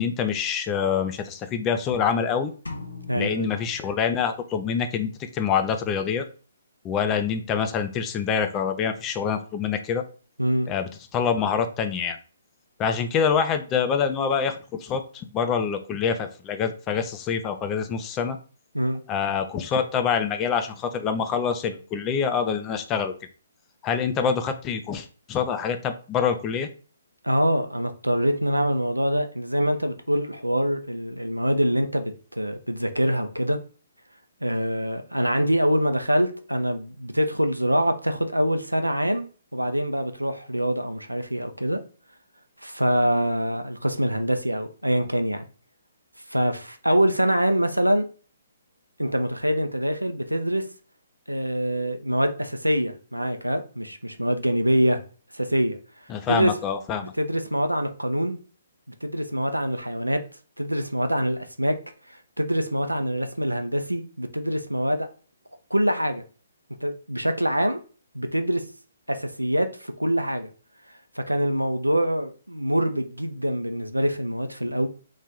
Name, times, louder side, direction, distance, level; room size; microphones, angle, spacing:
voice 1, 0.0-2.5 3.2-6.3 6.8-10.0 10.7-12.2 12.8-18.4 19.1-23.1 23.8-26.7 56.1-57.1, left 6 dB, 20° left, 0.4 m, -26 dB
sound 1, 2.7-4.6, left 3 dB, 75° left, 1.0 m, -40 dB
voice 2, 3.1-3.5 10.4-10.7 18.7-19.0 27.2-33.6 34.4-39.3 39.5-41.8 42.6-45.5 46.3-48.1 49.0-50.6 51.3-55.0 55.3-55.8 56.3-56.5 57.2-58.4 58.9-60.2 60.6-61.8 62.1-65.1 65.7-66.2 66.8-67.8 68.1-68.6 69.1-70.5 71.2-74.9, equal, 85° right, 0.5 m, -24 dB
3.2 x 2.6 x 3.8 m
figure-of-eight pair, 130°, 0 cm